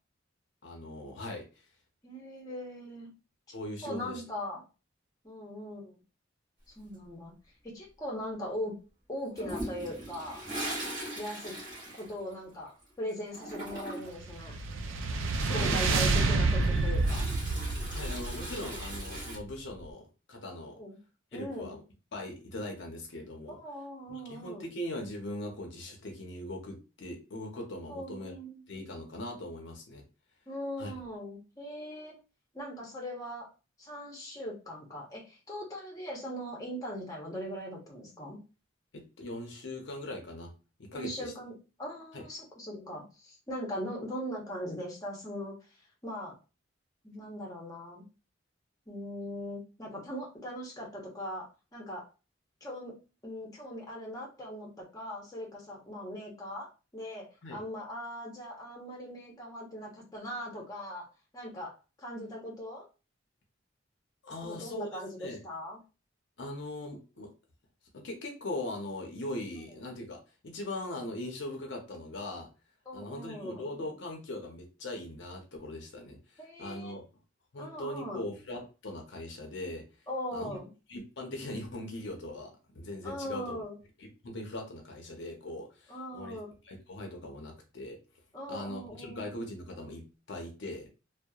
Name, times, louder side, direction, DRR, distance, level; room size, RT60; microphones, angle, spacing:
voice 1, 0.6-1.6 3.5-4.2 15.4-16.0 16.3-16.4 17.9-20.8 21.3-21.8 22.1-23.6 24.1-28.3 28.7-30.1 30.8-30.9 38.9-40.5 40.8-41.3 42.1-42.2 57.4-57.6 64.2-65.4 66.4-67.3 67.9-72.5 72.9-77.1 77.5-79.8 80.3-80.6 80.9-83.6 84.0-86.4 86.6-88.0 88.5-90.9, left 1 dB, 65° left, 2 dB, 0.6 m, -40 dB
voice 2, 2.0-3.1 3.8-4.6 5.2-6.0 6.7-7.3 7.7-8.7 9.1-10.4 11.2-11.5 11.9-14.6 15.5-17.2 20.8-21.0 21.3-21.8 23.5-24.7 27.9-28.6 30.5-32.2 32.5-33.5 33.8-38.4 40.9-41.5 41.8-45.5 46.0-46.3 47.0-48.0 48.9-51.5 51.7-52.0 52.6-52.9 53.2-57.2 57.5-61.1 61.3-61.7 62.0-62.9 64.4-65.8 72.9-73.7 76.4-76.9 77.6-78.3 80.1-80.7 83.0-83.8 85.9-86.5 88.3-89.3, equal, 20° left, -2 dB, 0.7 m, -40 dB
Toilet flush, 9.3-12.8 13.1-14.3 16.3-19.4, right 1 dB, 25° right, 1.0 m, -40 dB
sound 1, 14.1-19.6, right 3 dB, 90° right, 0.4 m, -29 dB
2.8 x 2.0 x 2.2 m, 0.31 s
head